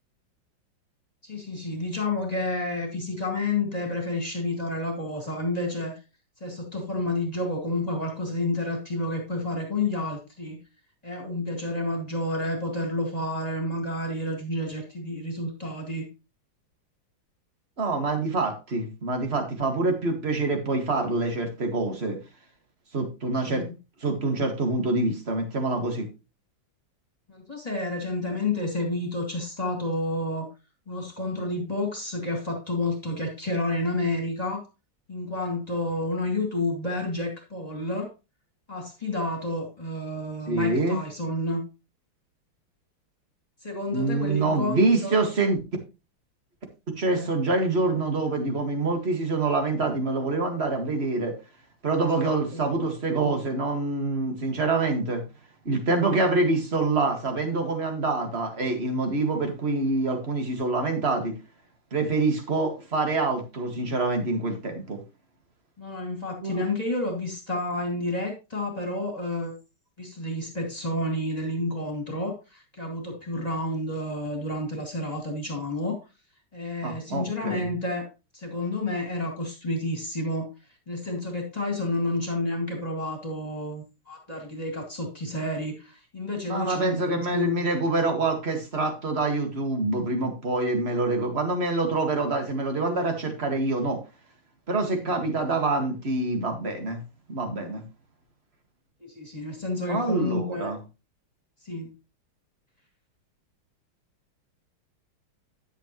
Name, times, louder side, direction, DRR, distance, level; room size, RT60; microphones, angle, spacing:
voice 1, 1.2-6.0 6.4-10.6 11.0-16.1 23.5-23.7 27.3-30.5 30.9-34.7 35.1-38.1 38.7-41.6 43.6-45.1 47.1-47.3 52.0-52.6 62.1-62.3 65.8-69.5 70.0-76.0 76.5-78.1 78.3-80.5 80.9-87.6 95.0-95.1 99.0-100.7 101.6-101.9, left 2 dB, 20° left, 0 dB, 2.4 m, -30 dB
voice 2, 17.8-22.2 22.9-23.7 24.0-26.1 40.5-41.0 43.9-45.6 46.9-51.4 51.8-55.2 55.7-61.4 61.9-65.0 66.4-66.6 76.8-77.7 86.5-94.0 94.7-97.0 97.3-97.8 99.9-100.8, right 3 dB, 30° right, 5 dB, 2.0 m, -26 dB
10.5 x 8.1 x 3.0 m, 0.29 s
omnidirectional pair, 2.2 m